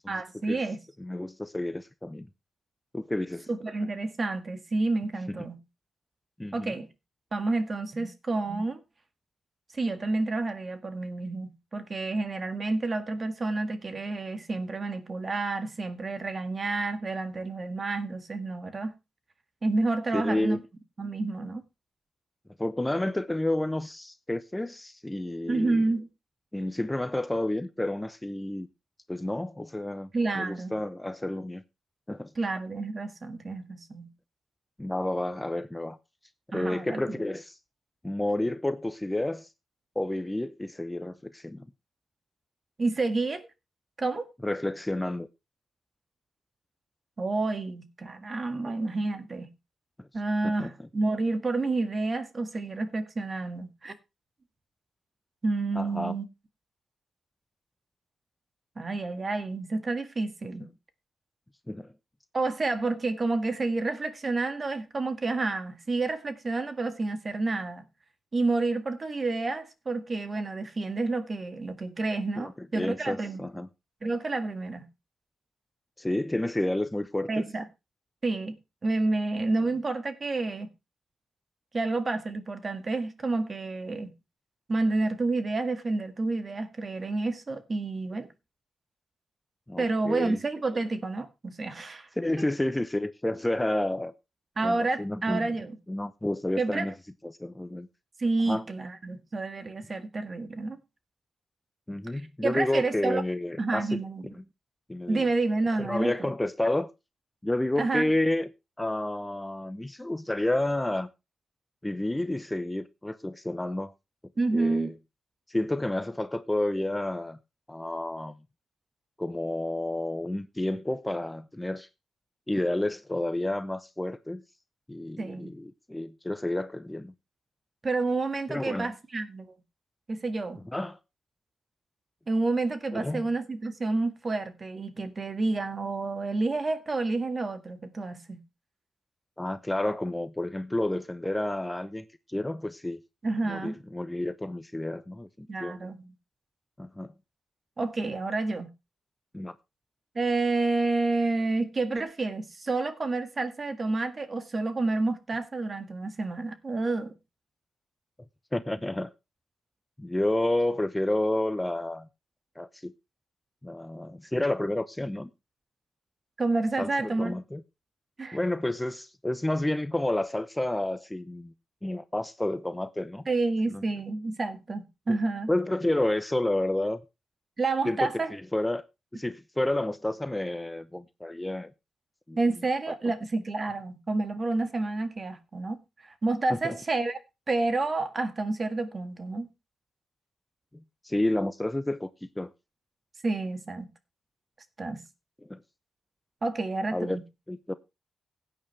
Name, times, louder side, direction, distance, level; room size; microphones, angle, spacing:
voice 1, 0.1-0.8 3.5-5.6 6.5-6.9 7.3-8.8 9.7-18.9 19.6-20.6 21.0-21.6 25.5-26.1 30.1-30.8 32.4-34.1 36.5-37.2 42.8-43.5 44.0-44.3 47.2-49.5 50.1-53.9 55.4-56.3 58.8-60.7 62.3-67.8 68.3-73.5 74.0-74.9 77.3-77.7 78.2-78.6 78.8-80.7 81.7-84.1 84.7-88.3 89.8-92.1 94.6-95.8 96.6-96.9 98.2-100.8 102.1-103.2 103.6-104.3 105.1-106.3 107.8-108.1 114.4-114.9 125.2-125.5 127.8-129.5 130.1-130.6 132.3-138.4 143.2-143.8 145.5-146.1 147.8-148.7 150.2-157.1 166.4-167.4 168.2-168.4 173.3-175.5 177.6-178.3 182.4-187.2 187.5-189.5 193.2-193.9 194.8-195.0 196.4-197.2, right 3 dB, 35° right, 1.8 m, -29 dB
voice 2, 1.0-2.3 2.9-3.5 5.3-5.4 6.4-6.7 20.1-20.6 22.6-25.8 26.5-28.7 29.1-30.1 30.3-31.6 32.1-32.3 34.8-36.0 36.5-37.5 38.0-39.5 40.0-41.7 44.4-45.3 48.7-48.8 50.0-50.1 50.4-50.9 55.8-56.2 61.7-61.9 72.4-73.7 76.0-77.4 89.7-90.4 92.2-94.1 94.6-95.5 95.9-96.9 97.2-97.9 98.5-98.6 101.9-104.3 104.9-105.3 105.8-106.9 107.4-108.5 108.8-111.1 111.8-113.9 114.5-114.9 115.5-117.4 117.7-118.4 119.2-121.9 122.5-124.4 124.9-127.1 128.5-128.9 130.7-131.0 132.9-133.2 139.4-143.0 143.5-145.9 146.8-147.1 149.3-149.5 158.5-159.1 160.0-162.1 162.6-162.9 163.6-165.3 166.8-167.6 168.3-171.5 171.8-173.2 173.7-173.8 175.5-177.0 177.8-178.8 179.1-181.7 182.3-182.4 186.5-186.7 191.0-192.1 192.4-192.5 195.5-195.6 196.9-197.2 197.5-197.7, left 1 dB, 10° left, 0.7 m, -30 dB
16.5 x 8.9 x 3.3 m
cardioid pair, 95°, 0 cm